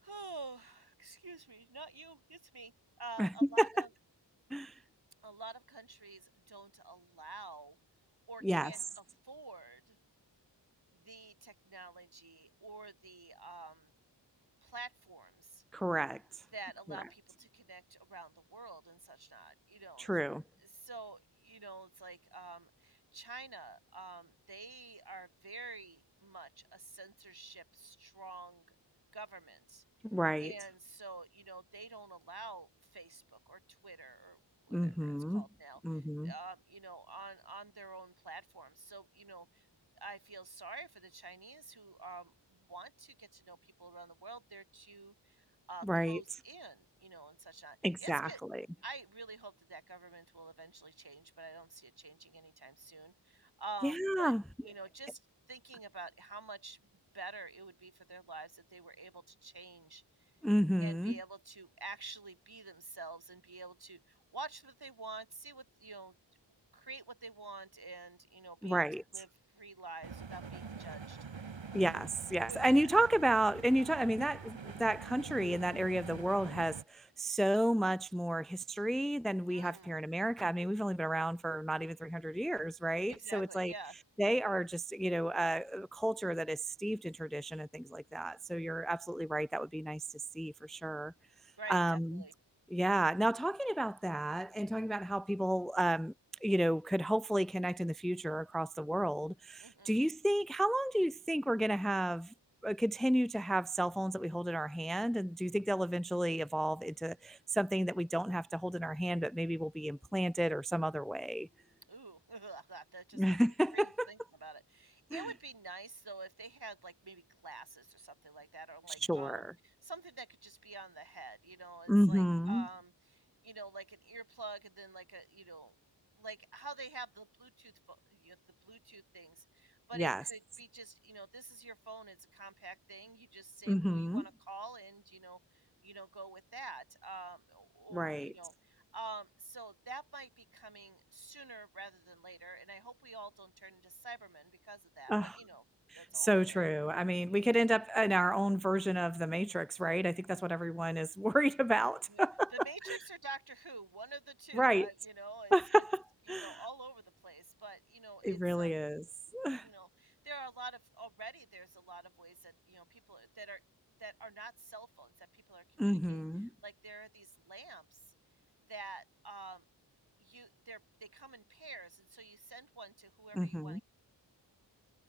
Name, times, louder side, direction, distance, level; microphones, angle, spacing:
voice 1, 0.0-2.7 3.0-3.9 5.2-7.8 8.3-10.0 11.0-13.9 14.6-15.6 16.5-20.1 20.7-28.6 29.1-29.8 30.4-34.4 34.7-39.6 40.0-48.4 48.8-54.3 54.6-55.2 55.5-56.8 57.1-60.0 60.8-66.1 66.7-68.9 69.1-69.3 69.5-71.6 72.4-72.9 79.5-79.9 83.1-83.9 91.6-92.3 99.6-99.9 111.9-113.4 113.7-125.7 126.2-145.6 146.0-146.6 152.1-152.2 152.5-155.8 156.3-158.8 159.6-163.6 164.0-166.2 166.6-168.0 168.7-169.6 170.2-173.8, right 3 dB, 60° right, 5.4 m, -49 dB
voice 2, 15.7-16.2 20.0-20.4 30.0-30.5 34.7-35.4 35.8-36.3 45.8-46.2 47.8-48.6 53.8-54.4 60.4-61.2 68.6-69.0 71.7-83.7 84.2-90.0 90.3-91.1 91.7-92.2 92.7-96.1 96.4-102.3 102.6-111.5 113.1-114.1 115.1-115.3 119.1-119.5 121.9-122.7 130.0-130.2 133.7-134.2 137.9-138.3 145.1-145.4 145.9-152.5 152.9-153.0 154.5-154.9 155.5-156.0 156.3-156.6 158.2-159.0 159.3-159.7 165.8-166.5 173.3-173.8, right 1 dB, ahead, 0.6 m, -32 dB
sound 1, 70.0-76.8, right 5 dB, 85° right, 2.3 m, -46 dB
wide cardioid pair, 60°, 44 cm